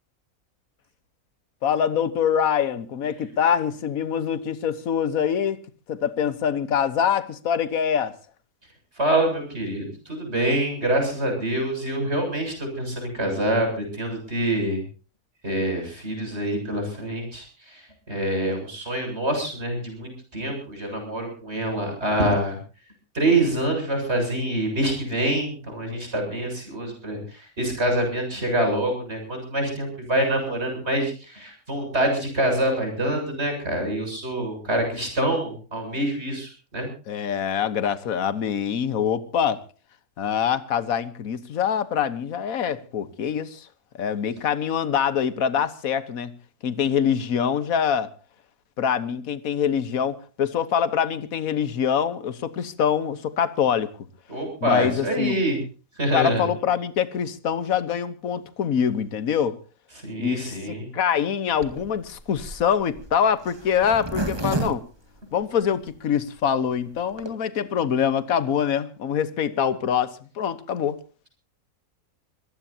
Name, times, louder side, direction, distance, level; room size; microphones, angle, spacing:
voice 1, 1.6-5.6 5.9-8.1 37.1-39.6 40.2-43.7 44.0-46.3 46.6-48.1 48.8-53.9 54.6-55.3 56.1-59.6 60.2-60.6 60.9-64.8 65.3-71.0, left 8 dB, 70° left, 1.6 m, -24 dB
voice 2, 9.0-14.8 15.4-17.8 18.1-22.6 23.1-36.9 54.3-55.6 56.0-56.4 60.0-60.9, right 1 dB, 45° right, 7.8 m, -26 dB
Zipper (clothing), 61.6-65.9 66.4-66.5 66.6-66.7 67.0-67.3, right 2 dB, 15° right, 2.0 m, -31 dB
25.0 x 18.0 x 2.8 m
omnidirectional pair, 1.6 m